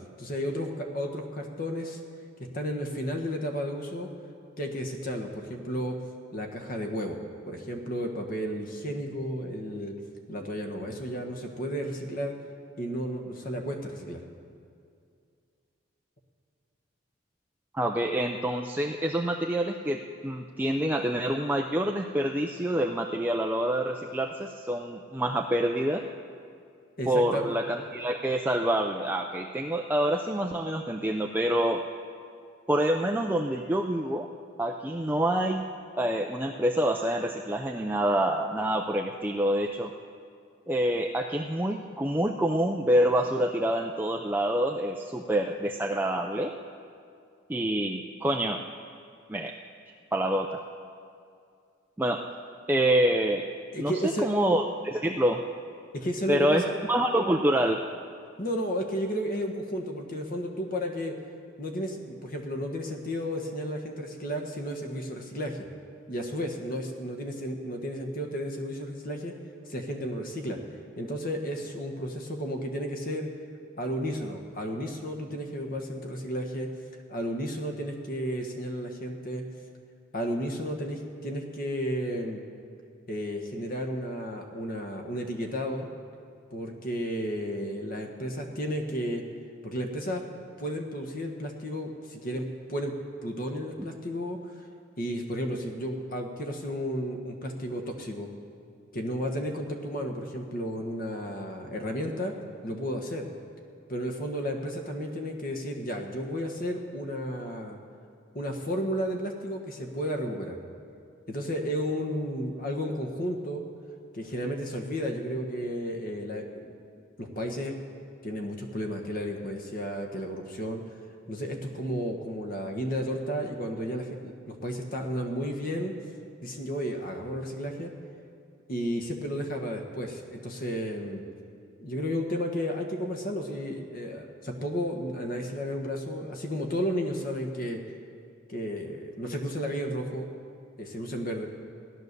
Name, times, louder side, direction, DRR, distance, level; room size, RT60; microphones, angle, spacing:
voice 1, 0.2-2.0 2.5-4.1 4.6-6.0 6.3-7.2 7.4-9.9 10.3-12.3 12.8-14.2 27.0-27.5 53.7-54.3 55.9-56.7 58.4-61.1 61.6-65.6 66.1-69.3 69.7-70.6 71.0-73.3 73.8-76.7 77.1-79.4 80.1-82.4 83.1-85.9 86.5-89.2 89.6-90.2 90.6-92.9 93.2-94.4 95.0-98.3 98.9-102.3 102.6-103.3 103.9-107.8 108.3-110.6 111.3-113.6 114.1-116.7 117.2-117.7 118.2-120.8 121.3-125.9 126.4-127.9 128.7-131.2 131.8-137.8 138.5-140.3 140.8-141.5, equal, 45° left, 3 dB, 1.5 m, -33 dB
voice 2, 17.7-26.0 27.1-31.8 32.7-34.3 34.6-35.6 36.0-39.9 40.7-46.5 47.5-48.6 49.3-49.5 50.1-50.6 52.0-52.2 52.7-53.4 53.8-55.4 56.3-57.8 93.8-93.9, right 1 dB, 10° right, 1 dB, 0.4 m, -27 dB
16.0 x 11.0 x 6.8 m, 2.4 s
head